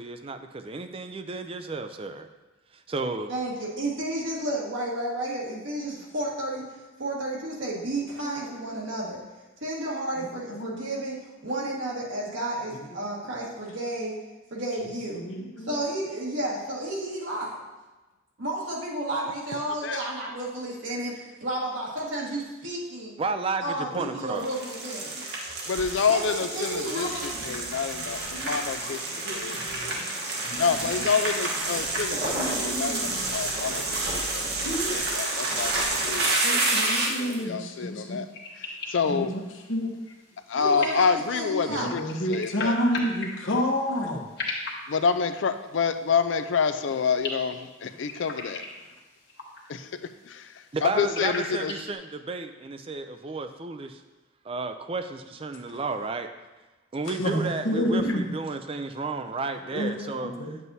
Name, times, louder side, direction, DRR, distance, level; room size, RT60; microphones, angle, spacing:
voice 1, 0.0-2.3 2.7-3.3 23.2-24.5 50.7-54.0 54.4-56.3 56.9-60.5, right 3 dB, 30° right, 9 dB, 0.4 m, -32 dB
voice 2, 3.3-9.2 9.6-14.2 14.5-15.3 15.6-17.6 18.4-23.1 23.6-25.2 26.1-27.3 40.5-42.0, right 1 dB, 75° right, -4 dB, 1.7 m, -32 dB
voice 3, 10.2-10.9 12.7-13.1 15.1-15.7 23.9-24.1 26.7-26.8 28.3-28.5 29.2-30.1 30.5-30.6 32.3-33.3 33.9-35.2 36.4-38.2 39.1-39.4 39.7-40.0 41.7-44.2 55.7-55.8 57.0-58.3 59.7-60.5, equal, 85° left, 1 dB, 1.1 m, -30 dB
sound 1, 24.4-37.4, right 2 dB, 55° right, 1.2 m, -29 dB
voice 4, 25.7-29.6 30.6-34.5 34.9-38.3 38.5-39.3 40.5-42.0 42.3-42.8 44.9-48.6 49.7-49.9 50.2-51.7, left 5 dB, 70° left, 10 dB, 0.4 m, -28 dB
sound 2, 36.1-51.9, left 3 dB, 55° left, 1.4 m, -40 dB
9.4 x 7.5 x 2.7 m, 1.2 s
head